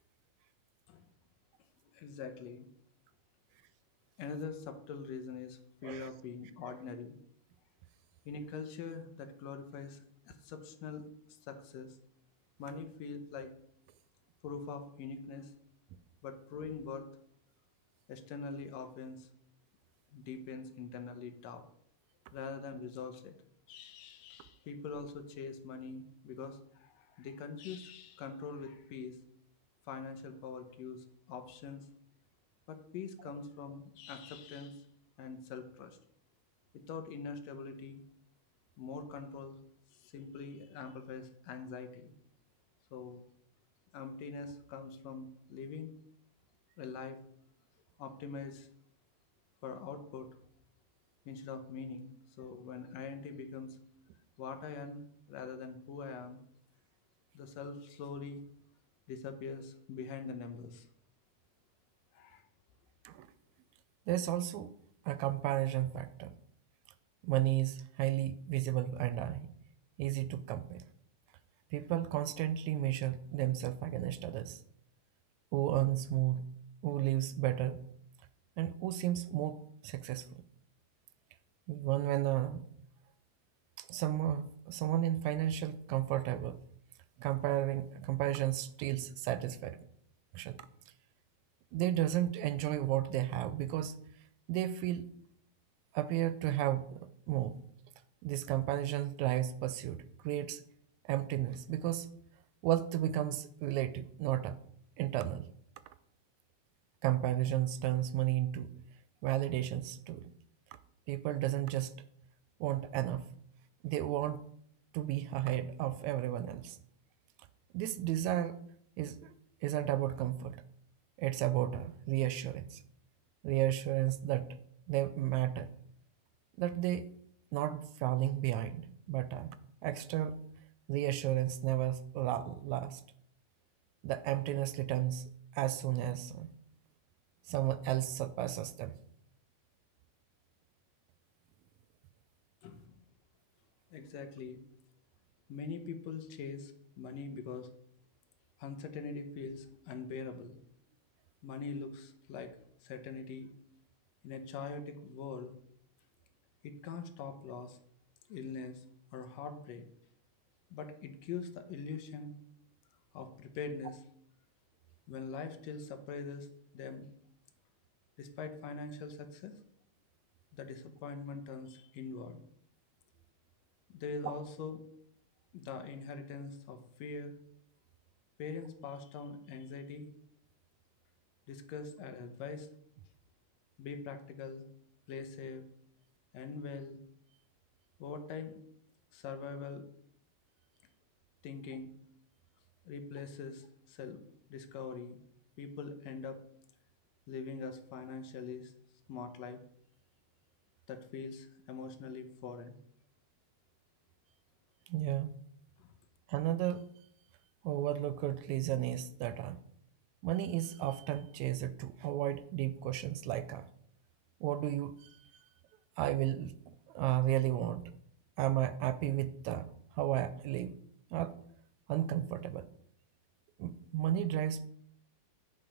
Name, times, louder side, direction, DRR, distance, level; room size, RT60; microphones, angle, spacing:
voice 1, 1.9-2.7 4.2-7.2 8.3-12.0 12.6-13.5 14.4-15.5 16.2-17.1 18.1-19.3 20.1-21.6 22.3-23.3 23.7-29.2 29.9-31.9 32.7-34.9 35.2-36.0 36.7-38.0 38.8-39.6 39.9-42.2 42.9-43.3 43.9-45.9 46.8-47.2 48.0-48.7 49.6-50.3 51.3-53.8 54.4-56.4 57.3-58.4 59.1-60.9 62.1-62.5 142.6-143.0 143.9-144.6 145.5-147.7 148.6-150.6 151.4-152.5 152.8-153.5 154.2-155.5 156.6-157.8 158.3-158.8 159.1-159.8 160.7-162.3 163.1-164.0 165.1-166.5 166.7-167.1 168.2-169.6 170.5-172.4 173.9-174.8 175.5-177.3 178.4-180.1 181.5-182.7 183.8-184.7 185.1-185.6 186.3-187.0 188.0-188.6 189.1-189.9 191.4-191.9 192.9-194.2 194.5-195.2 195.6-196.4 197.3-198.7 199.1-199.6 200.9-202.8 205.8-205.9, left 5 dB, 75° left, 6 dB, 1.9 m, -43 dB
voice 2, 64.1-64.7 65.1-66.4 67.2-69.5 70.0-70.8 71.7-74.6 75.5-76.6 76.8-77.9 78.6-80.4 81.7-82.7 83.8-86.6 87.2-89.9 90.3-90.7 91.7-93.9 94.5-95.1 95.9-97.0 97.3-97.6 98.2-100.6 101.1-102.1 102.6-104.6 105.0-105.5 107.0-108.7 109.2-110.3 111.1-112.0 112.6-113.3 113.8-114.4 114.9-116.8 117.7-118.6 119.0-119.3 119.6-120.6 121.2-122.8 123.4-124.6 124.9-125.7 126.6-127.1 127.5-129.6 129.8-130.4 130.9-133.0 134.0-136.5 137.5-139.0 174.3-174.4 204.9-205.4 206.3-206.9 207.6-209.6 210.2-213.7 214.4-215.3 216.0-216.5 216.9-217.8 218.4-220.8 221.1-221.3 221.9-222.7 223.6-224.7, right 13 dB, 80° right, 14 dB, 1.8 m, -33 dB
9.8 x 4.4 x 5.0 m, 0.67 s
omnidirectional pair, 3.3 m